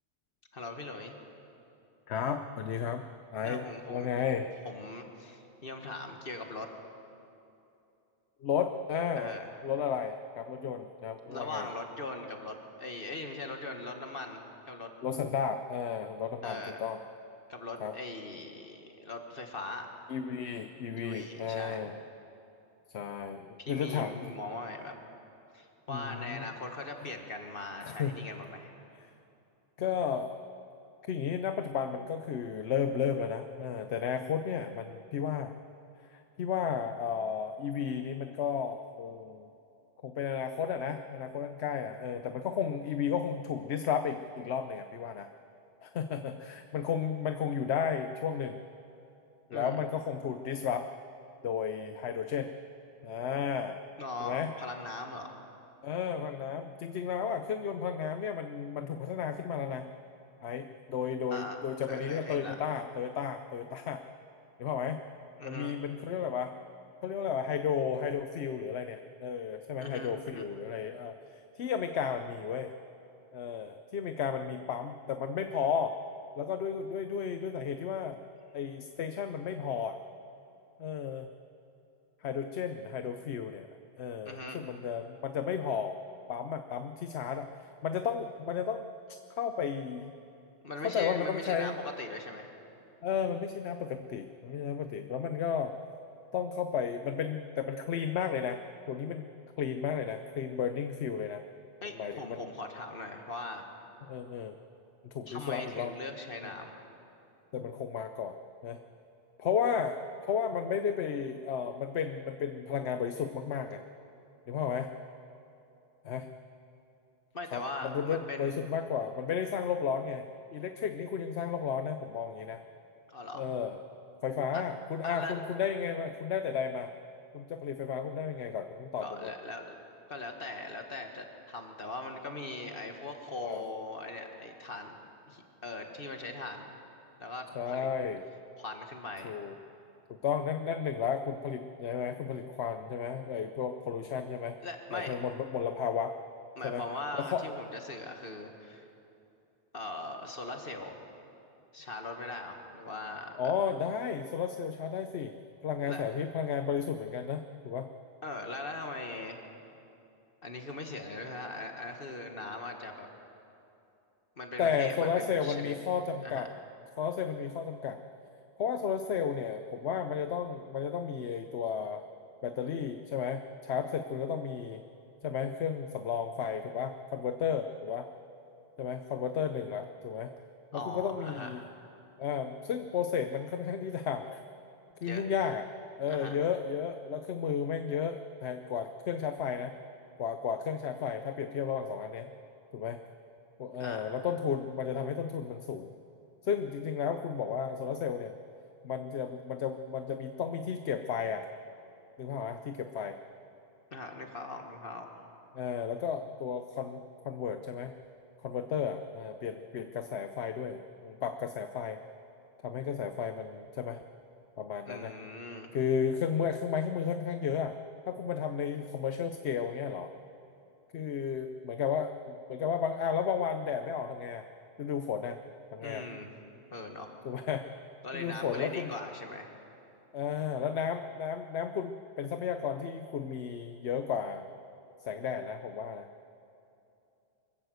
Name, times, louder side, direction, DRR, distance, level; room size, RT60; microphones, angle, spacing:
voice 1, 0.5-1.2 3.4-4.4 4.6-6.7 9.2-9.5 11.3-14.9 16.4-16.9 17.5-19.9 20.9-21.8 23.6-24.9 25.5-28.8 49.5-49.8 54.0-55.4 61.3-61.6 61.9-62.6 65.4-65.8 69.8-70.5 84.3-84.6 90.6-92.5 101.8-103.7 105.3-106.8 117.3-118.6 123.1-123.5 124.5-124.6 125.0-125.5 129.0-129.8 130.1-135.0 135.3-136.8 137.2-137.9 138.6-139.4 144.6-145.2 146.6-148.9 149.7-151.0 151.7-153.5 155.8-156.0 158.2-159.4 160.4-163.1 164.4-165.8 166.2-166.5 180.7-181.7 185.0-185.2 186.1-186.4 193.8-194.1 203.9-205.1 214.9-215.7 225.8-226.3 226.7-227.2 228.0-229.5, left 3 dB, 55° left, 4 dB, 1.9 m, -40 dB
voice 2, 2.1-3.0 3.3-4.5 8.4-9.3 9.6-11.7 15.0-17.0 17.8-17.9 20.1-22.0 22.9-24.3 25.9-26.5 27.0-27.1 27.8-28.2 29.8-30.4 31.1-35.5 36.1-39.5 40.0-45.3 45.8-48.6 49.5-50.9 51.4-52.5 53.0-53.8 54.2-54.5 55.8-59.9 60.4-64.0 64.6-65.0 65.4-66.5 67.0-72.7 73.3-76.0 76.4-78.2 78.5-80.0 80.8-81.3 82.2-83.7 84.0-86.0 86.3-90.1 90.8-91.7 93.0-95.7 96.3-98.6 98.9-99.3 99.6-101.4 102.0-102.4 104.1-104.6 105.0-105.9 107.5-108.3 108.6-108.8 109.4-110.0 110.2-113.8 114.5-114.9 116.0-116.3 117.5-120.2 120.5-122.6 123.3-123.8 124.2-126.9 127.3-129.3 133.4-133.6 137.5-138.2 139.2-139.6 140.2-144.6 144.9-146.1 146.6-146.8 147.2-147.4 153.3-155.4 155.6-157.9 164.6-166.5 167.0-168.0 168.6-172.0 172.4-174.8 175.2-178.1 178.8-180.3 180.7-181.6 182.2-184.4 185.0-185.7 186.0-189.7 190.2-192.3 192.7-193.0 193.6-195.9 196.4-198.3 198.8-201.5 202.2-203.2 205.5-207.9 208.4-212.0 212.6-214.0 214.6-215.1 215.7-217.8 218.1-220.1 220.9-224.5 224.8-225.4 225.7-226.1 227.2-227.7 228.1-228.9 230.1-234.5 235.0-236.1, left 7 dB, 75° left, 8 dB, 1.0 m, -33 dB
24.0 x 14.5 x 8.0 m, 2.7 s
omnidirectional pair, 1.1 m